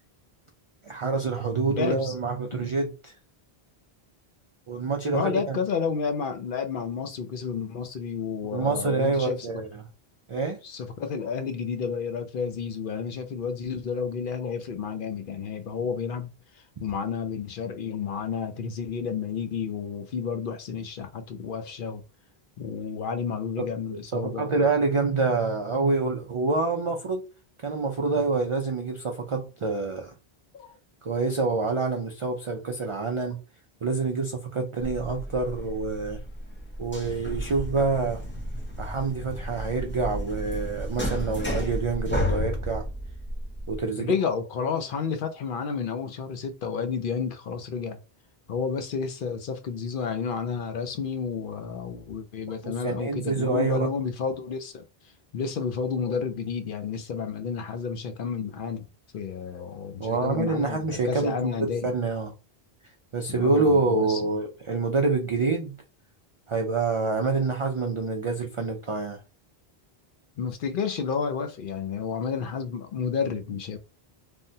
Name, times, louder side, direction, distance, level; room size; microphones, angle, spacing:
voice 1, 0.8-3.1 4.7-5.6 8.5-9.8 10.3-10.6 23.6-27.2 27.6-30.1 31.0-33.4 33.8-36.2 36.8-38.2 38.8-42.8 43.7-44.1 52.6-53.9 60.0-62.3 63.1-65.7 66.5-69.2, right 3 dB, 60° right, 0.3 m, -27 dB
voice 2, 1.7-2.2 2.5-2.7 5.1-9.6 10.6-16.3 16.6-22.0 22.6-24.6 30.5-30.8 44.0-48.0 48.5-54.8 55.3-58.9 59.1-61.9 63.3-64.2 70.4-73.8, left 6 dB, 60° left, 0.6 m, -31 dB
sound 1, 34.8-43.8, equal, 15° left, 0.4 m, -32 dB
3.4 x 2.1 x 2.7 m
omnidirectional pair, 1.1 m